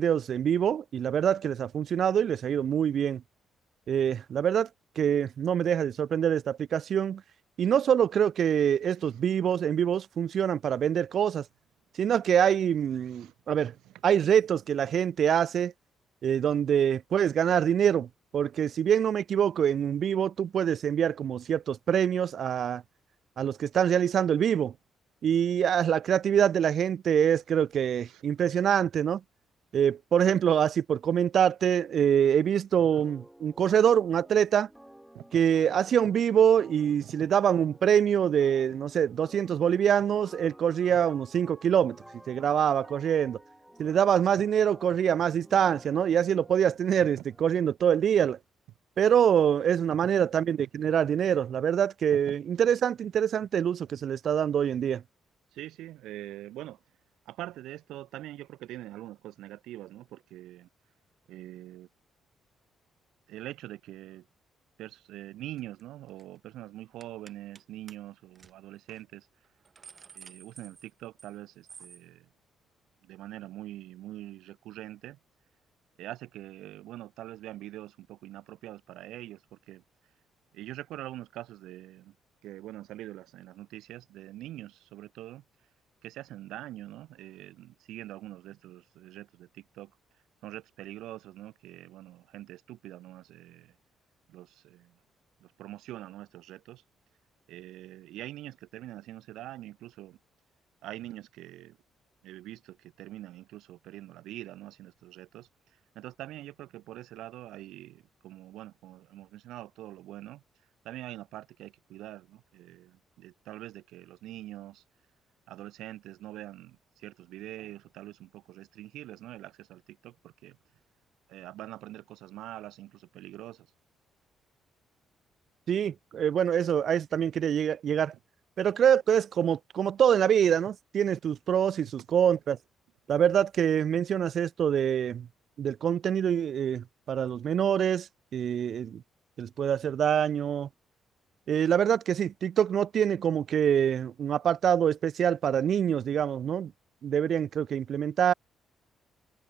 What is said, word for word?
videos en vivo y la verdad que les ha funcionado y les ha ido muy bien. Eh, la verdad que no me deja de sorprender esta aplicación y no solo creo que estos vivos en vivos funcionan para vender cosas, sino que hay, a ver, hay retos que la gente hace eh, donde puedes ganar dinero, porque si bien no me equivoco, en un vivo tú puedes enviar como ciertos premios a, a los que están realizando el vivo. Y ah, la creatividad de la gente es, creo que, impresionante, ¿no? Eh, por ejemplo, así por comentarte, eh, he visto un, un corredor, un atleta, que hacía un vivo y si le daban un premio de, no sé, doscientos bolivianos, él corría unos cinco kilómetros y te grababa corriendo. Si le dabas más dinero, corría más distancia, ¿no? Y así lo podías tener este, corriendo todo el día. Pero es una manera también de generar dinero. La verdad que interesante, interesante el uso que se le está dando hoy en día. Sí, sí. Eh, bueno, aparte de esto, también yo creo que tiene algunas cosas negativas, ¿no? Porque eh, el hecho de que eh, niños, ¿no? O personas muy jóvenes, niños o adolescentes eh, usen el TikTok tal vez este, de manera muy, muy recurrente, hace que, bueno, tal vez vean videos un poco inapropiados para ellos, porque eh, yo recuerdo algunos casos de que, bueno, han salido las, en las noticias de niños, sobre todo, que se hacen daño, ¿no? Eh, siguiendo algunos de estos retos de TikTok. Son retos peligrosos, ¿no? Que, bueno, gente estúpida nomás eh, los, eh, los promociona, ¿no? Estos retos. Eh, y hay niños que terminan haciéndose daño, incluso hay niños que he visto que terminan incluso perdiendo la vida, ¿no? Haciendo estos retos. Entonces también yo creo que por ese lado hay, como bueno, como hemos mencionado todo lo bueno, también hay una parte que hay que cuidar, ¿no? Eh, de, tal vez de que los niños, adolescentes no vean ciertos videos o tal vez un poco restringirles, ¿no? El acceso al TikTok porque eh, van a aprender cosas malas e incluso peligrosas. Sí, eh, bueno, eso, a eso también quería lleg llegar. Pero creo que es como, como todo en la vida, ¿no? Tienes tus pros y sus contras. La verdad que mencionas esto de, del contenido eh, para los menores, eh, que les puede hacer daño. Eh, la verdad que sí, TikTok no tiene como que un apartado especial para niños, digamos, ¿no? Deberían creo que implementar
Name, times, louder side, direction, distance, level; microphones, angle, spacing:
voice 1, 0.0-3.2 3.9-4.7 5.0-7.2 7.6-11.4 12.0-13.7 14.0-15.7 16.2-22.8 23.4-24.7 25.2-29.2 29.7-34.7 35.3-42.0 42.3-43.4 43.8-48.4 49.0-55.0 125.7-128.1 128.6-132.6 133.1-135.3 135.6-138.1 138.3-139.0 139.4-140.7 141.5-146.7 147.0-148.3, right 9 dB, 60° right, 0.3 m, -25 dB
sound 1, 32.9-47.5, right 1 dB, 5° right, 3.0 m, -53 dB
voice 2, 55.5-56.8 57.2-60.7 61.3-61.9 63.3-64.3 64.8-69.3 70.1-72.3 73.0-75.2 76.0-79.8 80.5-82.1 82.4-85.4 86.0-89.9 90.4-93.8 94.3-95.0 95.4-96.8 97.5-100.2 100.8-101.8 102.2-105.5 105.9-110.4 110.8-114.8 115.5-120.6 121.3-123.7, right 14 dB, 85° right, 3.1 m, -44 dB
sound 2, 65.6-65.8 66.1-66.4 67.0-67.6 67.9-68.0 68.4-68.5 68.9-69.0 69.4-71.4 71.7-72.0, right 5 dB, 40° right, 2.5 m, -51 dB
cardioid pair, 90°, 0 cm